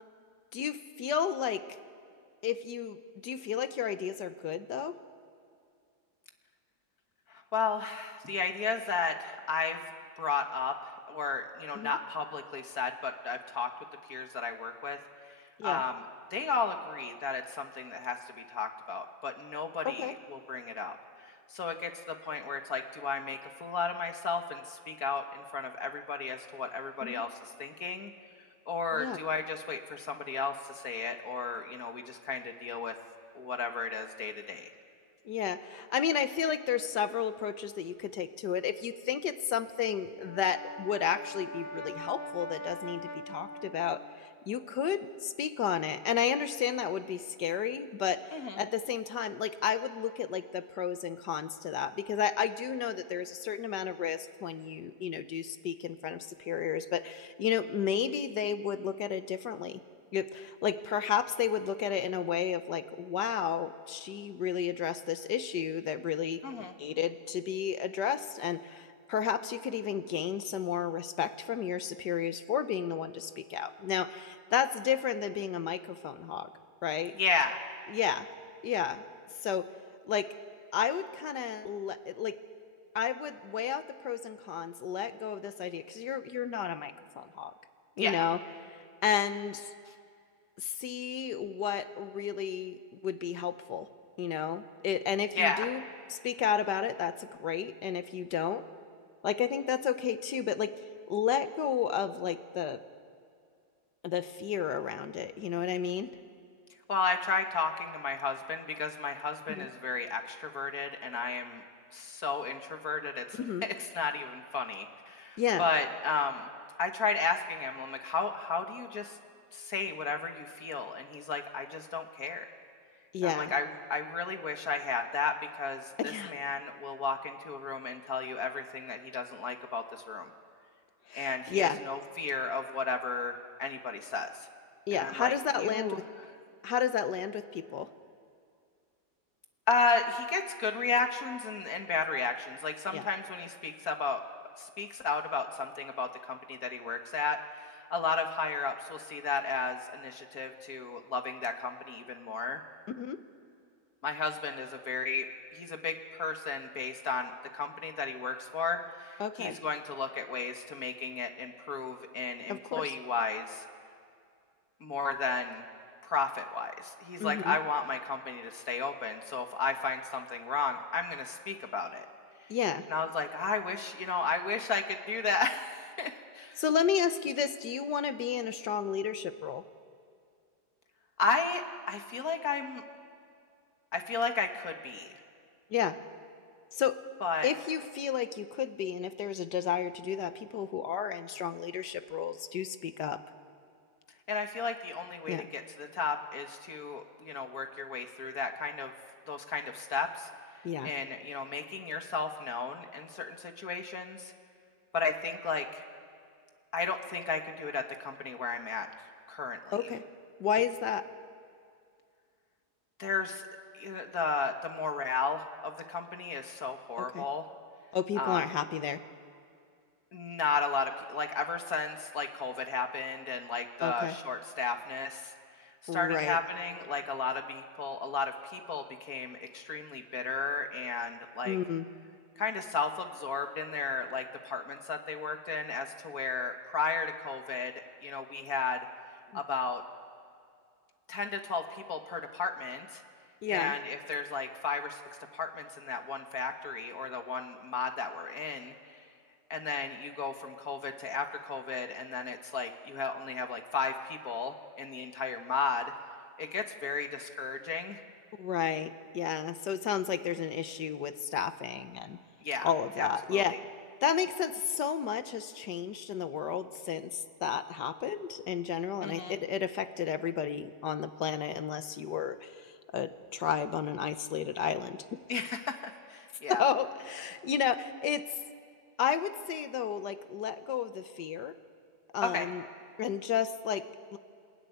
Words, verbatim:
Do you feel like if you do you feel like your ideas are good though? Well, the ideas that I've brought up or, you know, Mhm. not publicly said, but I've talked with the peers that I work with, Yeah. um, they all agree that it's something that has to be talked about, but nobody Okay. will bring it up. So it gets to the point where it's like, do I make a fool out of myself and speak out in front of everybody as to what everybody Mhm. else is thinking? Or Yeah. do I just wait for somebody else to say it? Or, you know, we just kind of deal with whatever it is day to day. Yeah. I mean, I feel like there's several approaches that you could take to it. If you think it's something that would actually be really helpful that does need to be talked about, you could speak on it. And I understand that would be scary, but Hmm. at the same time, like I would look at like the pros and cons to that because I, I do know that there's a certain amount of risk when you, you know, do speak in front of superiors, but you know, maybe they would look at it differently. If like, perhaps they would look at it in a way of like, "Wow, she really addressed this issue that really Hmm. needed to be addressed," and perhaps you could even gain some more respect from your superiors for being the one to speak out. Now, that's different than being a microphone hog, right? Yeah. Yeah, yeah. So, like, I would kinda let like, I would weigh out the pros and cons, let go of this idea because 'cause you're you're not a microphone hog, you Yeah. know? And see what really would be helpful, you know? It and if you Yeah. do speak out about it, that's great, and if you don't, like, I think that's okay too, but, like, let go of, like, the the fear around it, you know what I mean? Well, I tried talking to my husband because my husband is Mhm. very extroverted and I am so introverted. It's Mhm. it's not even funny. Yeah. But um I tried asking him, I'm like, how how do you just say whatever you feel? And he's like, I just don't care. And I'm like, Yeah. I I really wish I had that because this Yeah. man will walk into a room and tell you everything that he doesn't like about this room. And he has Yeah. no fear of whatever anybody says. And Yeah. I'm How like, does that land you with how does that land with people? Uh, he gets good reactions and and bad reactions. Like Yeah. sometimes when he speaks about speaks out about something about the company that he works at, a lot of higher ups will see that as initiative to loving that company even more. Mhm. My husband is a very he's a big person based on the company that he works for. He's Okay. going to look at ways to making it improve in Of course. employee wise more than profit wise. He's like, I Mhm. want my company to stay open. So if I find something wrong, I'm going to speak about it. Yeah. And I was like, I wish, you know, I wish I could do that. So let me ask you this, do you wanna be in a strong leadership role? I I feel like I'm I feel like I could be, Yeah. So but if you feel like you could be, and if there's a desire to do that, people who are in strong leadership roles do speak up. and I feel like the only way to Yeah. get to the top is to, you know, work your way through that kind of those kind of steps Yeah. and, you know, making yourself known in certain situations. But I think like I don't think I could do it at the company where I'm at currently. Okay. Why is that? There's you know, the the morale of the company is so Okay. horrible. Oh, people aren't Um, happy there. Not a lot of people like ever since like COVID happened and like the Okay. short staffness started Right. happening, like a lot of people, a lot of people became extremely bitter and like Mhm. kind of self-absorbed in their like departments that they worked in as to where prior to COVID, you know, we had about ten to twelve people per department. Yeah. And if there's like five or six departments in that one factory or the one mod that we're in, and then you go from COVID to after COVID, and then it's like you ha- only have like five people in the entire mod, it gets very discouraging. Right. Yeah. So it sounds like there's an issue with staffing and Yeah, all of that. Yeah. absolutely. That makes sense. So much has changed in the world since that happened in general. And I, Hmm. it, it affected everybody on the planet unless you were a tribe on an isolated island. Yeah. So, you know, it's I would say though, like, let go of the fear, Okay. um, and just like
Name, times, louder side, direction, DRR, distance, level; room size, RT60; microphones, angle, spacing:
voice 1, 0.5-1.6 2.4-3.0 3.2-5.0 11.7-11.9 15.6-15.8 19.8-20.1 27.0-27.2 28.9-29.2 35.2-59.8 60.1-66.4 66.8-76.5 76.8-77.1 77.9-78.3 78.6-79.0 79.4-79.7 80.1-80.3 80.7-82.4 82.9-87.5 88.0-88.4 89.0-89.7 90.6-92.8 93.0-93.9 94.2-95.8 96.1-98.6 99.2-100.7 101.1-102.8 104.0-106.1 109.6-109.7 113.4-113.6 115.4-115.6 123.1-123.5 126.0-126.3 131.1-131.8 134.9-136.0 136.6-137.9 142.9-143.1 152.9-153.2 159.2-159.5 162.5-162.9 167.2-167.5 172.5-172.8 176.6-179.6 185.7-186.0 186.7-187.0 187.4-193.2 195.3-195.5 200.6-200.9 209.7-210.0 210.4-211.0 217.0-217.2 217.9-219.0 223.8-224.1 225.9-226.4 231.4-231.8 243.4-243.7 258.4-262.2 262.6-263.5 264.0-275.0 276.5-278.4 279.0-281.5 282.1-282.6 283.0-283.8 284.1-284.2, left 9 dB, 85° left, 12 dB, 1.5 m, -32 dB
voice 2, 7.3-9.8 10.2-13.7 14.1-15.0 15.3-16.0 16.3-21.0 21.2-28.1 28.7-32.9 33.3-34.7 48.3-48.6 66.4-66.7 77.1-77.6 88.0-88.3 95.3-95.7 106.9-111.6 111.9-116.5 116.8-119.2 119.5-122.5 123.2-130.3 131.1-134.5 134.9-136.0 139.7-144.2 144.6-152.6 154.0-155.3 155.5-163.7 164.8-165.7 166.0-172.1 172.4-172.6 172.9-176.6 181.2-182.8 183.9-185.1 187.2-187.5 194.3-198.9 199.3-200.3 200.8-204.3 204.9-205.8 206.7-208.9 209.3-209.7 213.0-213.5 213.7-217.5 218.2-218.4 220.1-231.6 232.4-237.7 238.0-238.8 239.3-239.8 241.1-243.0 243.5-245.0 245.3-248.7 249.5-255.8 256.4-258.0 262.4-262.7 263.0-263.6 269.0-269.3 275.3-276.7 282.2-282.5, left 5 dB, 60° left, 6 dB, 1.9 m, -34 dB
Brass instrument, 40.0-44.3, left 1 dB, 10° right, 1.6 m, -42 dB
23.5 x 20.5 x 9.5 m, 2.3 s
omnidirectional pair, 1.8 m